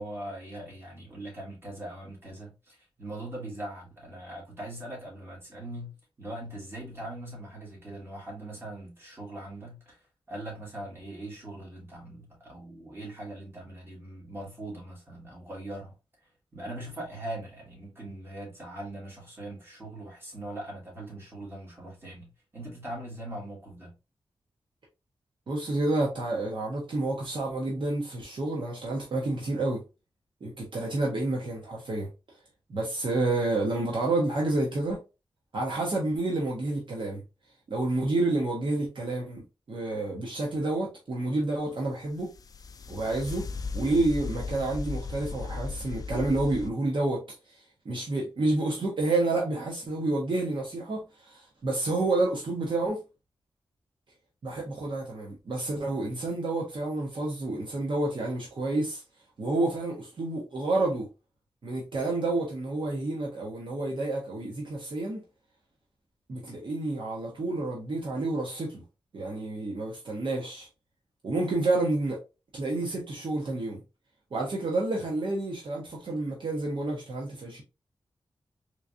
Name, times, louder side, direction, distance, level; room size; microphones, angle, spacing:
voice 1, 0.0-10.0 10.3-15.9 16.5-23.9, right 1 dB, 25° right, 2.2 m, -41 dB
voice 2, 25.5-29.8 30.4-32.1 32.7-35.0 35.5-37.2 37.7-39.4 39.7-42.3 42.9-43.5 43.7-47.2 47.5-47.6 47.8-53.0 54.4-59.0 59.4-61.1 61.6-65.2 66.3-68.8 69.1-70.7 71.2-72.2 72.5-73.8 74.3-77.6, right 2 dB, 65° right, 1.2 m, -29 dB
sound 1, 42.1-46.7, left 4 dB, 45° left, 0.3 m, -36 dB
3.9 x 3.2 x 2.6 m
wide cardioid pair, 140°, 9 cm